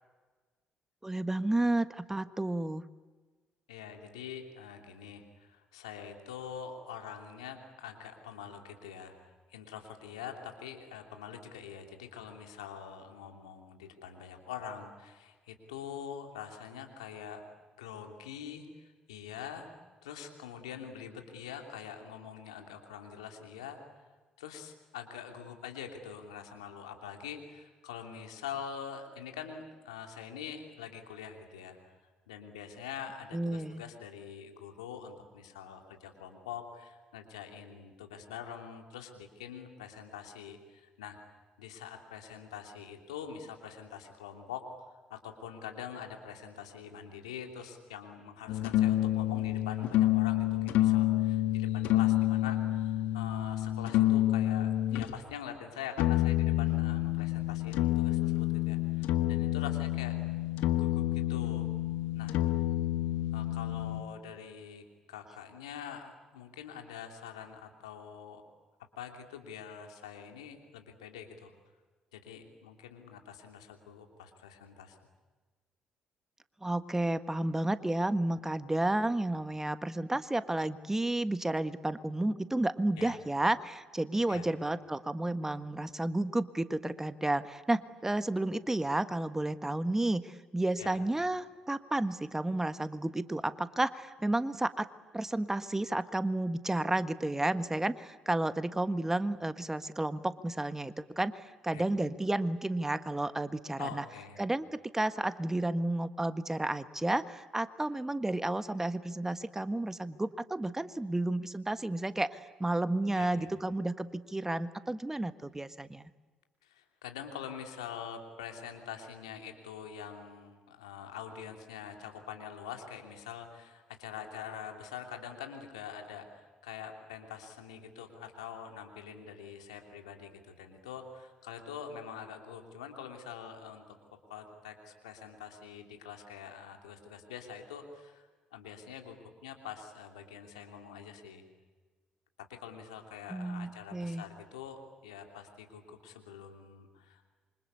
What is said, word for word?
Boleh banget, apa tuh? Iya, jadi, eee, gini, saya itu orangnya agak pemalu gitu ya, introvert iya, tapi, eee, pemalu juga iya. Jadi kalau misal ngomong di depan banyak orang, itu rasanya kayak grogi iya, terus kemudian belibet iya, kayak ngomongnya agak kurang jelas iya, terus agak gugup aja gitu, ngerasa malu. Apalagi kalau misal ini kan, eee, saya ini lagi kuliah gitu ya, dan biasanya ada Oke. tugas-tugas dari guru untuk misal kerja kelompok, ngerjain tugas bareng, terus bikin presentasi. Nah, di saat presentasi itu, misal presentasi kelompok, ataupun kadang ada presentasi mandiri, terus yang mengharuskan saya untuk ngomong di depan banyak orang gitu, kayak misal di depan kelas, di mana, eee, sekelas itu kayak ya pastinya ngeliatin saya karena saya di depan, eee, ngepresentasiin tugas tersebut gitu ya, dan itu rasanya kayak gugup gitu. Nah, eee, kalau dari Kakaknya mungkin ada saran atau apa gitu biar saya ini lebih pede gitu, jadi mungkin ngatasin rasa gugup pas presentasi. Wah, oke, paham banget ya. Memang kadang yang namanya presentasi, apalagi bicara di depan umum itu nggak mudah Iya ya. Jadi iya, wajar banget kalau kamu emang merasa gugup gitu terkadang. Nah, eee, sebelum itu ya, kalau boleh tahu nih, iya. biasanya kapan sih kamu merasa gugup itu? Apakah memang saat presentasi, saat kamu bicara gitu ya? Misalnya kan kalau tadi kamu bilang, eee, presentasi kelompok misalnya itu kan kadang gantian mungkin ya kalau, eee, bicara. Oh, Nah, oke. kadang ketika saat giliranmu ngo eee, bicara aja, atau memang dari awal sampai akhir presentasi kamu merasa gugup, atau bahkan sebelum presentasi, misalnya kayak Iya malamnya iya. gitu kamu udah kepikiran, atau gimana tuh biasanya? Kadang kalau misal presentasinya itu yang, eee, audiensnya cakupannya luas, kayak misal acara-acara besar kadang kan juga ada kayak pentas seni gitu atau nampilin dari saya pribadi gitu, dan itu kalau itu memang agak gugup. Cuman kalau misal, eee, untuk konteks presentasi di kelas kayak, eee, tugas-tugas biasa itu, eee, biasanya gugupnya pas, eee, bagian saya ngomong aja sih. Tapi kalau misal kayak, eee, acara Oke. besar gitu, ya pasti gugup sebelum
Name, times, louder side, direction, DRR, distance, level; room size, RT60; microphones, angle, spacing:
voice 1, 1.0-2.8 33.3-33.8 76.6-94.9 95.1-104.0 104.4-116.0 143.3-144.2, right 1 dB, 15° right, 12 dB, 1.6 m, -32 dB
voice 2, 3.7-17.4 17.8-19.7 20.0-23.8 24.4-31.8 32.3-41.2 41.6-44.7 45.1-60.4 60.8-61.7 62.1-62.4 63.3-68.4 69.0-71.5 72.1-75.0 83.0-83.2 84.3-84.5 90.8-91.0 101.7-101.8 103.8-104.4 113.1-113.5 116.6-134.0 134.3-141.4 142.5-147.2, left 8 dB, 90° left, 4 dB, 3.0 m, -45 dB
sound 1, 48.5-55.1 56.0-64.0, left 14 dB, 75° left, 1.6 m, -28 dB
27.0 x 25.5 x 8.4 m, 1.3 s
hypercardioid pair, 50°, 3 cm